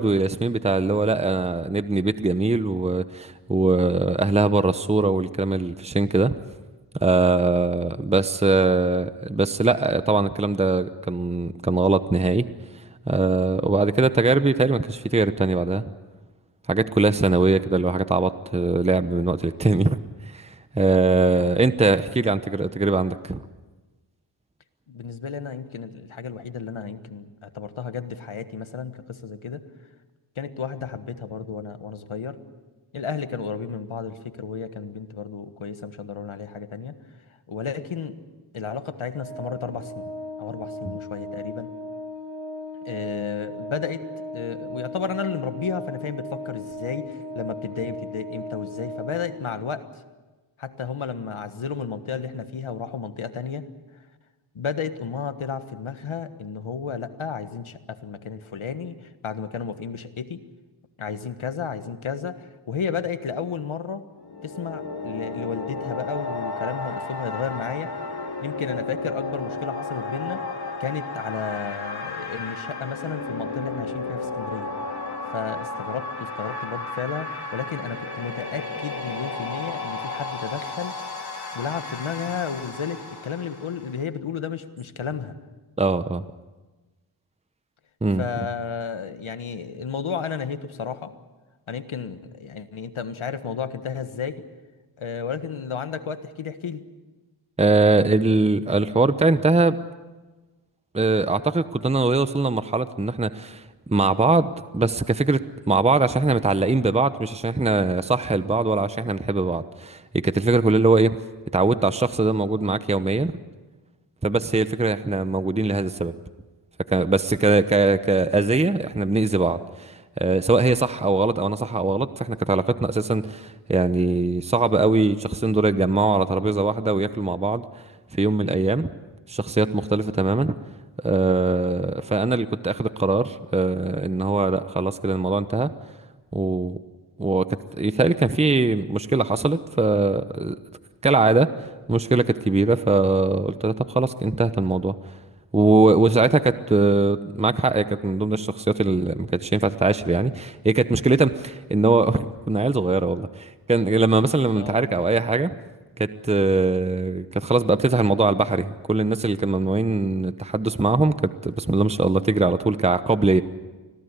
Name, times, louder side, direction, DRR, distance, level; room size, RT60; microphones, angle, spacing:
voice 1, 0.0-6.3 7.0-12.5 13.1-15.8 16.7-20.0 20.3-23.4 85.8-86.2 88.0-88.2 97.6-99.8 100.9-111.2 111.5-113.3 114.2-116.1 116.9-127.6 128.1-128.9 129.3-130.5 131.0-135.7 136.3-136.8 137.2-140.6 141.0-144.9 145.5-155.5 156.0-163.4, right 3 dB, 15° right, 13 dB, 0.9 m, -21 dB
voice 2, 24.9-29.6 30.4-32.4 32.9-37.0 37.5-38.2 38.5-41.7 42.8-44.0 44.3-49.8 50.6-53.7 54.5-60.4 61.0-64.0 64.4-67.9 68.4-70.4 70.8-74.7 75.3-80.9 81.5-85.3 88.2-91.1 91.7-94.4 95.0-96.8 99.1-99.2 154.5-154.9, left 6 dB, 75° left, 10 dB, 1.5 m, -32 dB
Organ, 39.1-49.8, left 1 dB, 70° right, 3.5 m, -37 dB
sound 1, 64.1-84.0, left 3 dB, 50° left, 3.3 m, -33 dB
25.0 x 18.0 x 8.3 m, 1.2 s
cardioid pair, 55°, 49 cm